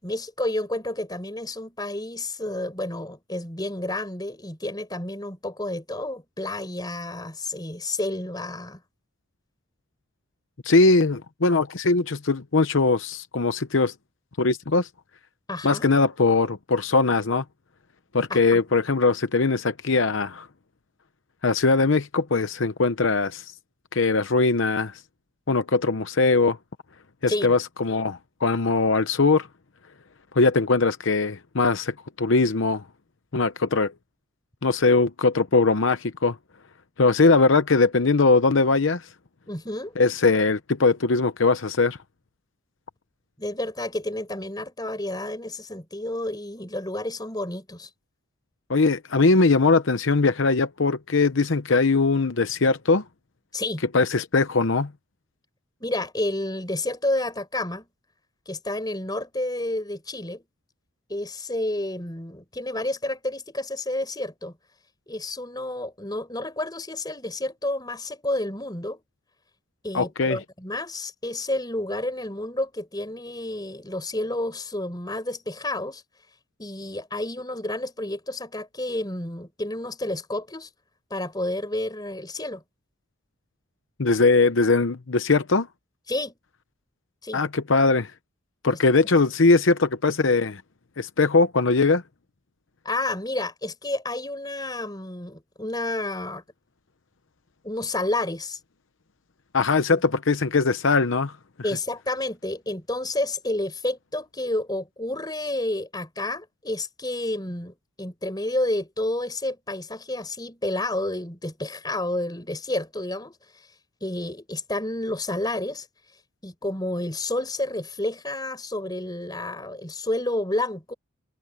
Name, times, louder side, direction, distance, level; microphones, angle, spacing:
voice 1, 0.0-8.8 15.5-15.9 18.3-18.6 27.3-27.5 39.5-39.9 43.4-47.9 53.5-53.8 55.8-57.9 58.5-60.4 61.1-64.5 65.1-69.0 69.8-76.0 76.6-80.7 81.1-82.6 86.1-86.3 87.2-87.4 92.8-96.4 97.6-98.6 99.9-100.0 101.6-113.3 114.0-115.9 116.4-120.9, left 1 dB, 20° left, 4.8 m, -30 dB
voice 2, 10.6-13.9 14.4-14.9 15.6-17.4 18.1-20.5 21.4-23.5 23.9-24.9 25.5-26.6 27.2-29.5 30.3-32.8 33.3-33.9 34.6-36.4 37.0-39.1 40.0-42.0 48.7-53.0 53.9-54.9 69.9-70.4 84.0-85.7 87.3-88.1 88.6-90.6 91.0-92.0 99.5-101.3, left 3 dB, 70° left, 0.8 m, -21 dB
head